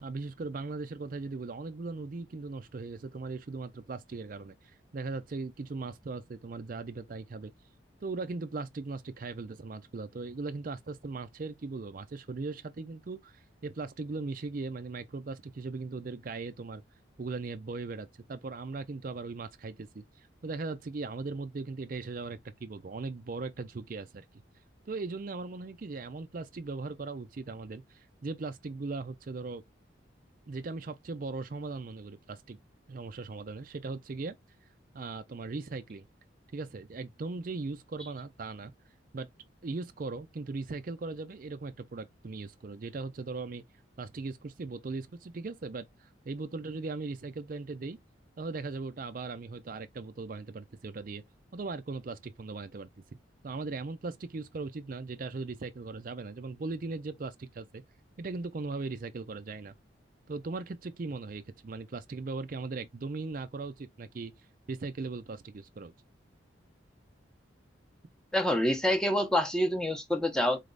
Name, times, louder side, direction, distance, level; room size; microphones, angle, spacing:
voice 1, 0.0-7.5 8.0-16.8 17.2-24.2 24.9-29.6 30.5-32.6 32.9-34.3 34.9-36.1 36.5-38.7 39.1-39.3 39.6-43.6 44.0-48.0 48.4-51.2 51.5-52.9 53.4-57.8 58.2-59.7 60.3-64.3 64.7-65.9, right 3 dB, 45° right, 0.4 m, -38 dB
voice 2, 68.3-70.6, left 1 dB, 5° left, 0.8 m, -27 dB
4.1 x 3.3 x 3.9 m
head